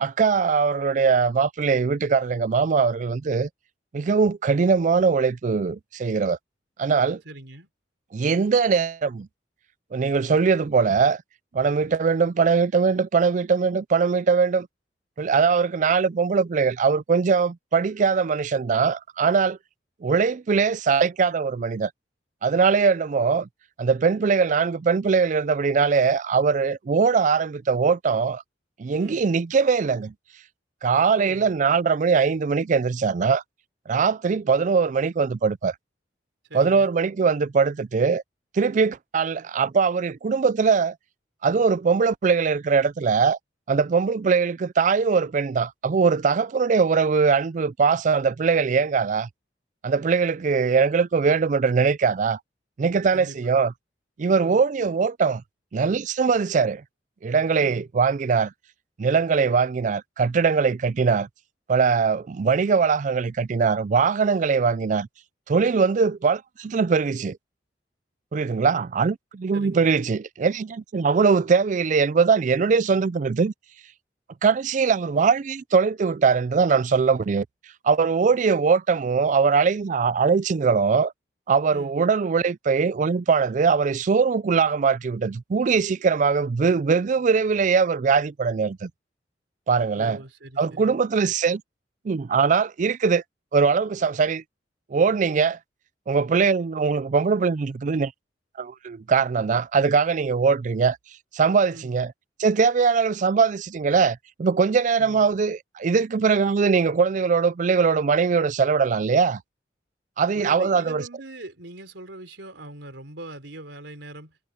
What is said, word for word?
அக்கா அவர்களுடைய மாப்பிள்ளை வீட்டுக்காரர் எங்க மாமா அவர்கள் வந்து மிகவும் கடினமான உழைப்பு செய்கிறவர். ஆனால் சரிங்க. எந்த நேரமும் நீங்கள் சொல்லியது போல பணம் ஈட்ட வேண்டும், பணம் ஈட்ட வேண்டும், பணம் ஈட்ட வேண்டும், பணம் ஈட்ட வேண்டும். பிள் அதாவது அவருக்கு நாலு பொம்பள பிள்ளைகள். அவர் கொஞ்சம் படிக்காத மனுஷன் தான். ஆனால் உழைப்பிலே சளைக்காத ஒரு மனிதன். அதனாலயோ என்னமோ, அந்த பெண் பிள்ளைகள் நான்கு பெண் பிள்ளைகள் இருந்தபடினாலே, அவரு ஓட ஆரம்பித்த ஓட்டம் ம். எங்கேயும் நிக்கவே இல்லங்க. காலையில ஓ! நாலரை மணி, ஐந்து மணிக்கு எந்திரிச்சார்ன்னா, ராத்திரி பதினொன்று மணிக்கு வந்து படுப்பாரு. சரிங்க. பதினொன்று மணிக்கு வந்து படுத்துட்டு, திருப்பி கால் அப்ப அவரு குடும்பத்துல அதுவும் ஒரு பொம்பள பிள்ளைகள் இருக்கிற இடத்துல, அந்த பொம்பள பிள்ளைகளுக்கு தாயும் ஒரு பெண் தான். அப்போ ஒரு தகப்பனுடைய உறவு, அன்பு, பாசம் அந்த பிள்ளைகள் ஏங்காதா? அந்த பிள்ளைகளுக்கு எங்களுக்கும் வேண்டும் என்று நினைக்காதா? நினைக்கத்தானே கண்டிப்பாங்க. செய்யும். இவர் ஓடிய ஓட்டம் நல்லா சம்பாதிச்சாரு. இடங்களை வாங்கினார், நிலங்களை வாங்கினார், கட்டிடங்களை கட்டினார், பல வணிக வளாகங்களை கட்டினார், வாகனங்களை வாங்கினார். தொழில் வந்து பல விதத்துல பெருகுச்சு. புரியுதுங்களா? அளவுக்கு அதிகமா சரிங்க. பெருகுச்சு. எனக்கு அவ்வளவு தேவையில்லை என்பதுதான் என்னுடைய சொந்த கருத்து. கடைசியில் அவர் வாழ்வையே தொலைத்து விட்டார் என்று தான் நான் சொல்ல முடியும். அவர் ஓடிய ஓட்டமும், அவர் அலைந்த அ அலைச்சல்களும், அவர் ம். உடல் உழைப்பை உழைப்பானது அவரை சோர்வுக்குள்ளாக மாற்றிவிட்டது. கூடிய சீக்கிரமாக வெ வெகு விரைவிலேயே அவர் வியாதிப்பட நேர்ந்தது. ஓ! பாருங்களேன். சரி, அவர் சரிங்க. குடும்பத்தில செல் ம் ஆனால் இருக்குது. ஒரு அளவுக்கு ச சரி ஓடுனீங்க. உங்க பிள்ளைகள் உங்களுக்கு பொம்பள பிள்ளைகள் இருக்குது ஒரு காரணம் தான். அதுக்காக நீங்க ஓடுறீங்க. ம். சம்பாதிச்சீங்க. சரி தேவையான அளவு சம்பாதிச்சுட்டீங்களே! இப்ப கொஞ்ச ம். நேரமாவது இதற்கு பிறகாவது நீங்க குழந்தைகளோட, பிள்ளைகளோட, மனைவியோட செலவிடலாம் இல்லையா? அதை ஒருவேளை அவ அத இதுல அவர் வந்து நீங்க சொல்ற விஷயம், அவங்க ரொம்ப அதிக வேலை நேரம்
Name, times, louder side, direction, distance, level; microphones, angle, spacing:
voice 1, 0.0-3.5 3.9-6.4 6.8-7.2 8.1-9.3 9.9-11.2 11.5-14.7 15.2-19.6 20.0-21.9 22.4-23.5 23.8-28.4 28.8-30.1 30.8-33.4 33.9-35.7 36.5-38.2 38.5-40.9 41.4-43.4 43.7-49.3 49.8-52.4 52.8-53.7 54.2-55.4 55.7-56.8 57.2-58.5 59.0-61.3 61.7-65.1 65.5-67.4 68.3-73.5 74.4-77.5 77.8-81.1 81.5-88.9 89.7-90.2 90.6-91.6 92.0-93.2 93.5-94.4 94.9-95.6 96.1-98.1 98.6-101.0 101.3-102.1 102.4-109.4 110.2-111.0, right 5 dB, 45° right, 0.4 m, -21 dB
voice 2, 7.3-7.7 29.0-29.3 31.1-31.5 36.5-36.9 53.1-53.4 54.3-54.6 57.6-57.9 69.5-69.9 81.7-82.0 89.9-91.0 101.7-102.0 105.0-105.3 110.3-114.4, right 1 dB, 85° right, 3.7 m, -41 dB
head